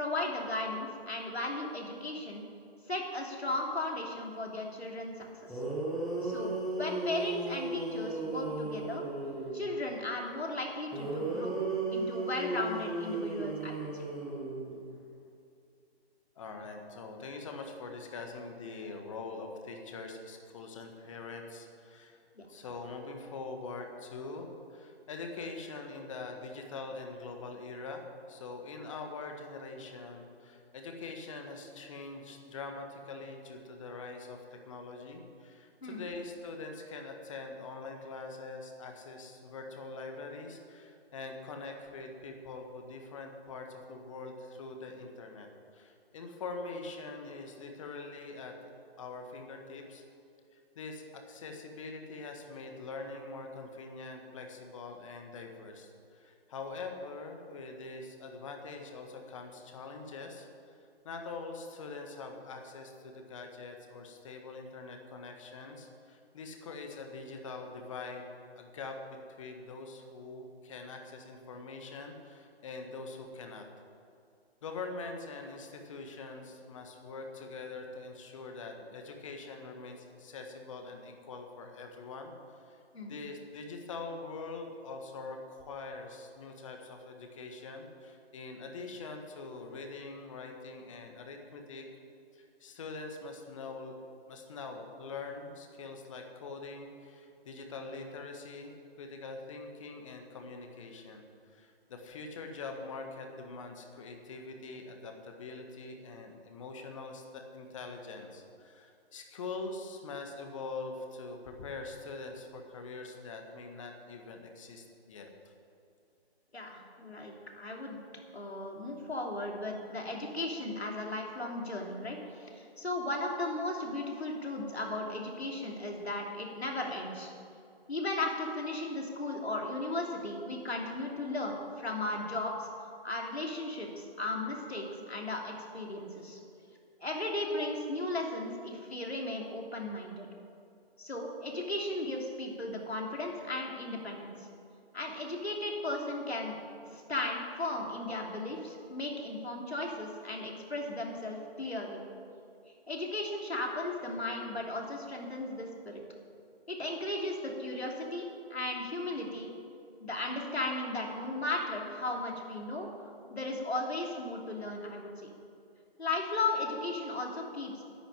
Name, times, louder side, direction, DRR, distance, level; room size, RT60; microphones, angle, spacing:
voice 1, 0.0-2.4 2.9-5.6 6.2-9.0 9.5-11.6 11.9-14.1 22.4-22.5 35.8-36.1 82.9-83.2 116.5-118.0 118.3-127.3 127.9-132.7 133.0-136.4 137.0-140.3 141.0-144.5 144.9-146.5 146.9-152.0 152.9-156.0 156.7-159.5 160.0-165.3 166.0-167.9, left 2 dB, 80° left, 0 dB, 3.0 m, -36 dB
sound 1, 5.2-5.3 5.5-9.7 10.9-14.9, right 3 dB, ahead, 0.7 m, -35 dB
voice 2, 16.3-22.2 22.5-24.4 24.7-48.7 49.0-50.0 50.5-60.5 61.0-68.3 68.6-73.7 74.6-82.8 83.1-91.9 92.3-94.0 94.3-115.5, left 3 dB, 30° left, 4 dB, 1.5 m, -44 dB
10.0 x 9.1 x 9.0 m, 2.5 s
figure-of-eight pair, 145°, 32 cm